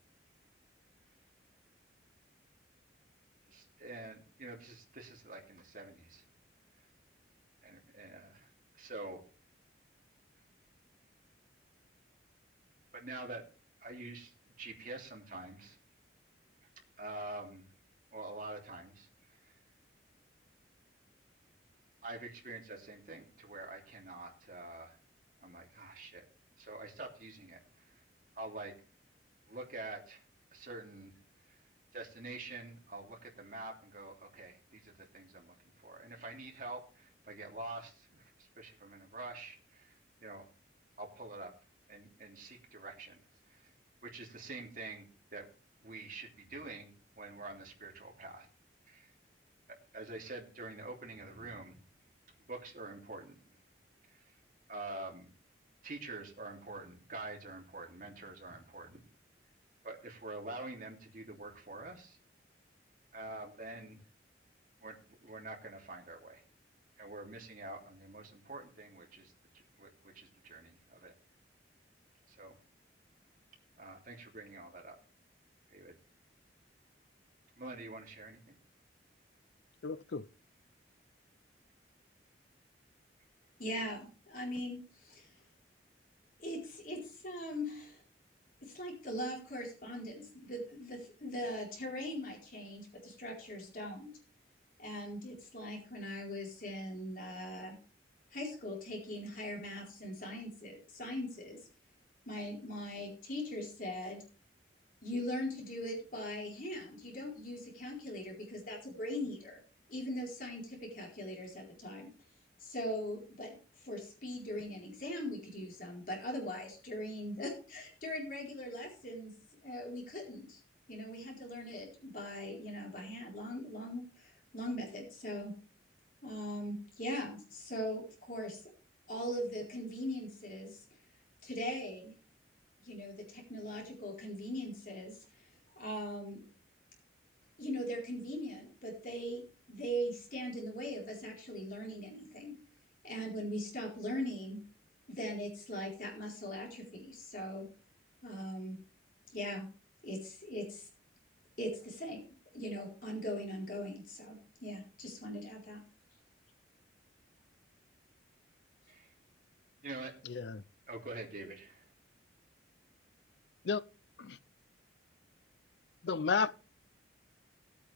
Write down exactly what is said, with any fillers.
And, you know, this is, this is like in the seventies. And, and uh, so, but now that I use G P S sometimes, um, or a lot of times, I've experienced that same thing to where I cannot, uh, I'm like, ah, shit. So I stopped using it. I'll like look at a certain destination, I'll look at the map and go, okay, these are the things I'm looking for. And if I need help, if I get lost, especially if I'm in a rush, you know, I'll pull it up and, and seek direction, which is the same thing that we should be doing when we're on the spiritual path. As I said during the opening of the room, books are important. Um, teachers are important, guides are important, mentors are important. But if we're allowing them to do the work for us, uh, then we're, we're not going to find our way. And we're missing out on the most important thing, which is the, which is the journey of it. So uh, thanks for bringing all that up, David. Melinda, you want to share anything? Sure, cool. Yeah, I mean, it's, it's, um, it's like the law of correspondence. The, the, the terrain might change, but the structures don't. And it's like when I was in uh, high school taking higher maths and sciences, sciences, my, my teacher said, you learn to do it by hand. You don't use a calculator because that's a brain eater, even those scientific calculators at the time. So, but for speed during an exam, we could use them, but otherwise during the, during regular lessons, uh, we couldn't. You know, we had to learn it by, you know, by hand, long, long, long methods. So, um, yeah, so of course, all of the conveniences today, you know, the technological conveniences, um, you know, they're convenient, but they, they stand in the way of us actually learning anything. And when we stop learning, then it's like that muscle atrophy. So, um, yeah, it's, it's, it's the same, you know, ongoing, ongoing. So, yeah, just wanted to add that. You know what? Yeah. Oh, go ahead, David. No, the map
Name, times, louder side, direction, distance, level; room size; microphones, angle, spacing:
voice 1, 3.4-6.2 7.6-8.5 8.7-9.2 12.9-13.4 13.8-15.8 17.0-17.7 18.1-19.5 22.0-25.0 25.4-26.2 26.6-28.0 28.3-28.7 29.5-30.2 30.5-31.1 31.5-31.6 31.9-40.5 41.0-41.5 41.9-43.2 43.5-43.7 44.0-45.4 45.8-48.5 48.9-49.1 49.9-51.8 52.5-53.4 54.1-54.4 54.7-55.3 55.8-59.0 59.8-62.2 63.1-64.0 64.8-66.4 67.0-71.1 72.3-72.6 73.8-75.0 75.7-76.0 77.6-78.6 158.9-159.1 159.8-160.1 160.9-161.9, right 2 dB, 45° right, 3.0 m, -47 dB
voice 2, 79.8-80.3 160.3-160.6 163.6-163.8 164.2-164.4 166.0-166.6, left 5 dB, 70° left, 0.5 m, -33 dB
voice 3, 83.6-85.3 86.4-88.0 88.6-94.1 94.8-97.7 98.3-101.7 102.3-104.2 105.0-109.6 109.9-112.1 112.6-113.6 113.8-119.3 119.6-120.6 120.9-125.5 126.2-128.6 129.1-130.8 131.4-132.1 132.8-136.4 137.6-142.6 143.0-144.6 145.1-147.7 148.2-148.8 149.3-149.7 150.0-150.9 151.6-152.2 152.5-155.8, equal, 50° left, 4.3 m, -40 dB
18.5 x 8.6 x 3.4 m
head